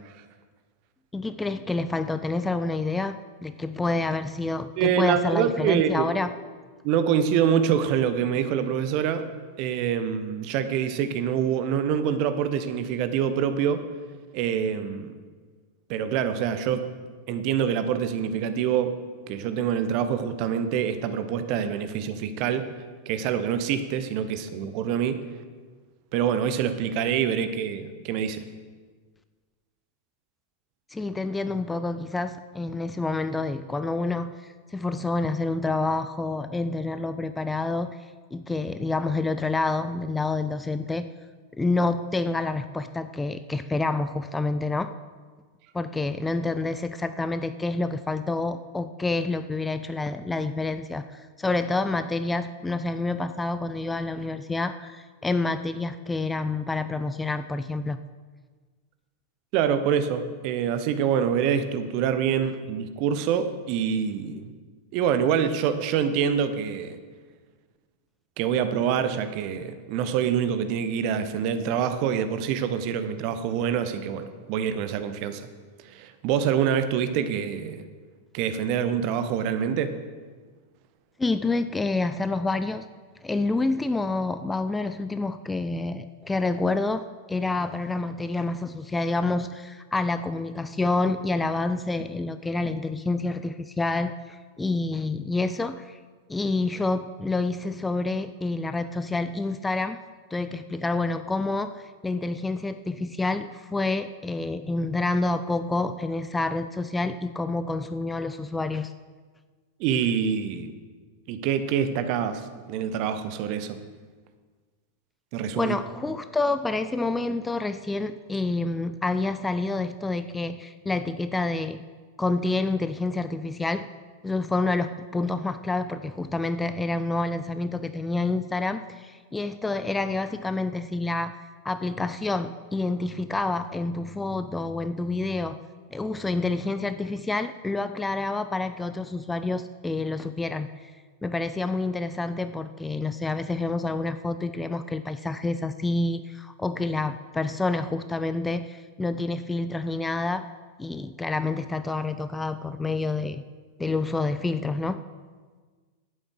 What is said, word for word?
¿Y qué crees que le faltó? ¿Tenés alguna idea de qué puede haber sido, qué eh, puede hacer la diferencia ahora? No coincido mucho con lo que me dijo la profesora, eh, ya que dice que no hubo, no, no encontró aporte significativo propio, eh, pero claro, o sea, yo entiendo que el aporte significativo que yo tengo en el trabajo es justamente esta propuesta del beneficio fiscal, que es algo que no existe, sino que se me ocurrió a mí. Pero bueno, hoy se lo explicaré y veré qué, qué me dice. Sí, te entiendo un poco, quizás en ese momento de cuando uno se esforzó en hacer un trabajo, en tenerlo preparado y que, digamos, del otro lado, del lado del docente, no tenga la respuesta que, que esperamos justamente, ¿no? Porque no entendés exactamente qué es lo que faltó o qué es lo que hubiera hecho la, la diferencia. Sobre todo en materias, no sé, a mí me pasaba cuando iba a la universidad, en materias que eran para promocionar, por ejemplo. Claro, por eso. Eh, así que bueno, veré de estructurar bien el discurso y, y bueno, igual yo, yo entiendo que, que voy a probar, ya que no soy el único que tiene que ir a defender el trabajo y de por sí yo considero que mi trabajo es bueno, así que bueno, voy a ir con esa confianza. ¿Vos alguna vez tuviste que, que defender algún trabajo oralmente? Sí, tuve que hacerlos varios. El último, va, uno de los últimos que, que recuerdo era para una materia más asociada, digamos, a la comunicación y al avance en lo que era la inteligencia artificial y, y eso. Y yo lo hice sobre eh, la red social Instagram. Tuve que explicar, bueno, cómo la inteligencia artificial fue eh, entrando a poco en esa red social y cómo consumió a los usuarios. ¿Y, y qué, qué destacabas en el trabajo sobre eso? ¿Qué Bueno, resumís? justo para ese momento recién eh, había salido de esto de que la etiqueta de contiene inteligencia artificial. Eso fue uno de los puntos más claves porque justamente era un nuevo lanzamiento que tenía Instagram. Y esto era que básicamente si la aplicación identificaba en tu foto o en tu video eh, uso de inteligencia artificial, lo aclaraba para que otros usuarios eh, lo supieran. Me parecía muy interesante porque, no sé, a veces vemos alguna foto y creemos que el paisaje es así o que la persona justamente no tiene filtros ni nada y claramente está toda retocada por medio de, del uso de filtros, ¿no?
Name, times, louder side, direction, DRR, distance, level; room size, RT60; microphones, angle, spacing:
voice 1, 1.1-6.3 30.9-38.0 38.3-41.1 41.5-44.9 45.7-58.0 81.2-82.9 83.2-96.0 96.3-100.0 100.3-108.9 115.5-121.8 122.2-123.9 124.2-135.6 135.9-140.9 141.2-150.5 150.8-153.4 153.8-155.0, left 3 dB, 10° left, 11 dB, 0.4 m, -28 dB
voice 2, 4.8-6.1 6.8-9.3 9.6-13.8 14.3-15.1 15.9-16.8 17.3-18.9 19.3-22.6 23.1-25.2 26.1-28.4 59.5-64.5 64.9-67.0 68.4-75.4 75.9-77.8 78.3-79.9 109.8-110.7 111.3-113.8 115.3-115.7, right 8 dB, 45° right, 10 dB, 1.0 m, -25 dB
11.0 x 9.0 x 6.4 m, 1.5 s
figure-of-eight pair, 90°, 0 cm